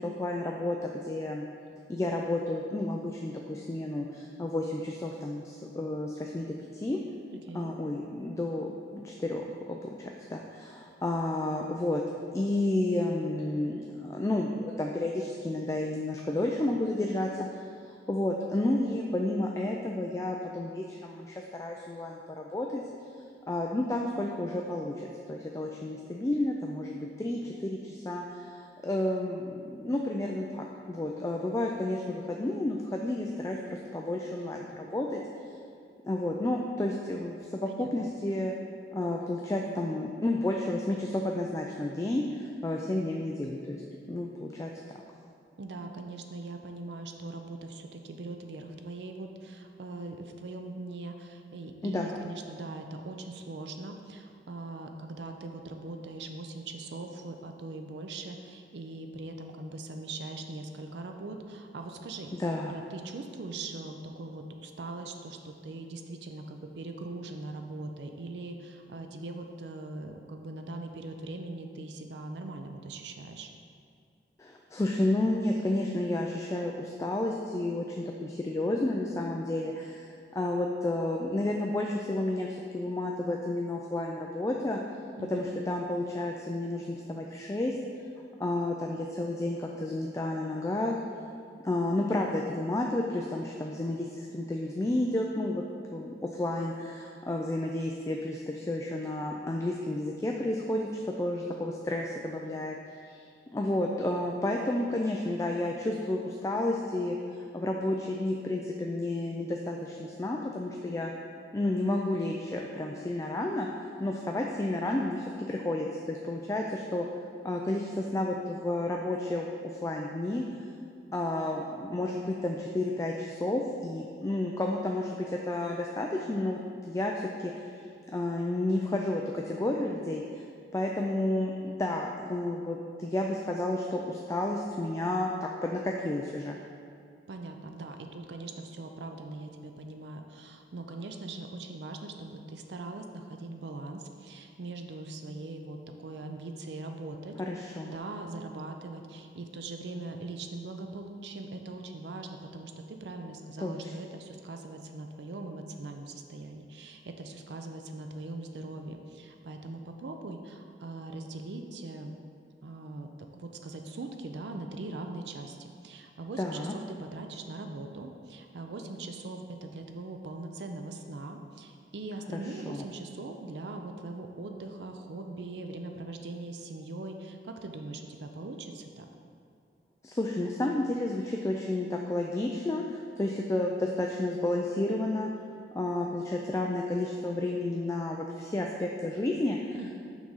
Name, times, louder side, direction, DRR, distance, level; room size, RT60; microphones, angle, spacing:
voice 1, 0.0-1.4 1.9-6.5 6.7-7.0 7.5-12.0 12.3-17.6 18.1-22.8 23.5-25.0 25.3-35.2 36.0-38.5 38.9-43.8 44.1-45.0 51.8-52.3 62.4-62.7 74.4-84.8 85.3-87.7 88.4-91.0 91.6-95.6 95.9-103.2 103.5-111.1 111.5-113.7 114.0-117.1 117.4-120.4 121.1-126.6 126.9-127.1 127.4-130.4 130.7-136.6 147.4-148.0 153.6-153.9 166.4-166.7 172.3-172.4 172.7-172.8 180.0-185.3 185.7-189.8, left 1 dB, 15° left, 0 dB, 0.3 m, -31 dB
voice 2, 7.3-7.7 37.7-38.1 45.6-62.3 62.7-73.5 85.2-85.4 137.3-147.4 147.8-162.2 162.6-163.1 163.3-179.1 189.7-189.9, right 2 dB, 75° right, 5 dB, 0.5 m, -41 dB
6.0 x 3.7 x 5.6 m, 2.3 s
head